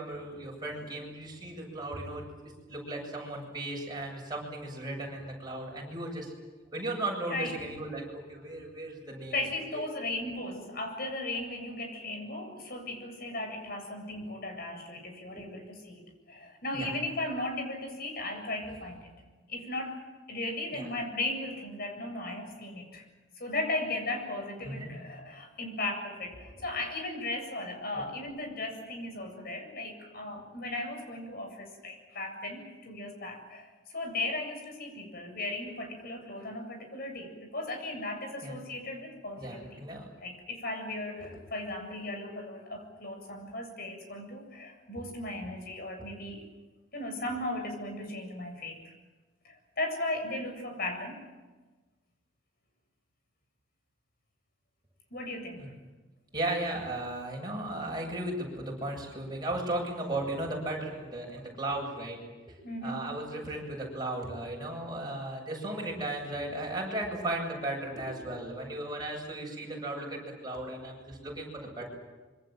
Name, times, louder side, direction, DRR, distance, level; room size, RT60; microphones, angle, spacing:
voice 1, 0.0-6.3 6.7-9.4 9.7-9.9 15.3-15.4 16.7-17.0 20.7-20.9 24.6-24.9 28.0-28.1 38.4-38.6 39.4-40.1 55.5-55.7 56.3-62.2 62.5-62.6 62.8-71.8, right 1 dB, 20° right, -1 dB, 8.0 m, -36 dB
voice 2, 9.3-16.0 16.3-19.1 19.5-23.0 23.3-39.8 40.2-46.4 46.9-48.8 49.4-51.2 55.1-55.7 62.6-63.1, left 2 dB, 50° left, 4 dB, 7.7 m, -36 dB
26.5 x 25.0 x 7.8 m, 1.3 s
head